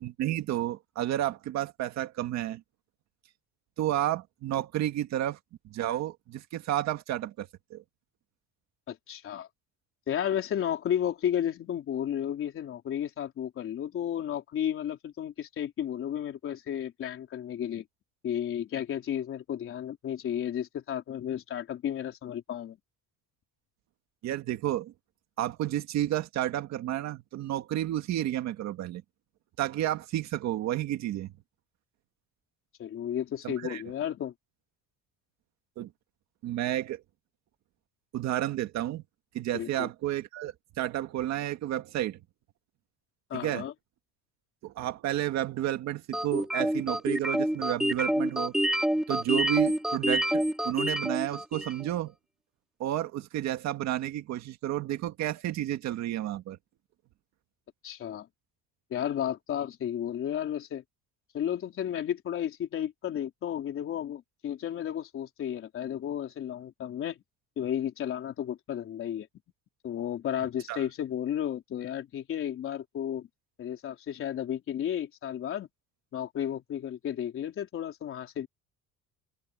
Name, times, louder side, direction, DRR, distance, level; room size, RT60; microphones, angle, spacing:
voice 1, 0.0-2.6 3.8-5.4 5.7-7.8 24.2-24.9 25.4-29.0 29.6-31.3 33.4-33.8 35.8-35.9 36.4-37.0 38.1-39.0 39.3-42.2 43.3-43.6 44.6-48.5 49.1-52.1 52.8-56.6 70.7-70.8, right 13 dB, 50° right, 1.9 m, -31 dB
voice 2, 8.9-9.5 10.1-17.9 18.2-22.8 32.8-34.3 39.5-39.9 43.3-43.7 57.8-58.3 58.9-60.8 61.3-67.2 67.6-69.3 69.8-73.3 73.6-75.7 76.1-78.5, left 10 dB, 40° left, 3.7 m, -33 dB
sound 1, 46.1-51.9, equal, ahead, 3.4 m, -28 dB
open air
cardioid pair, 180°, 34 cm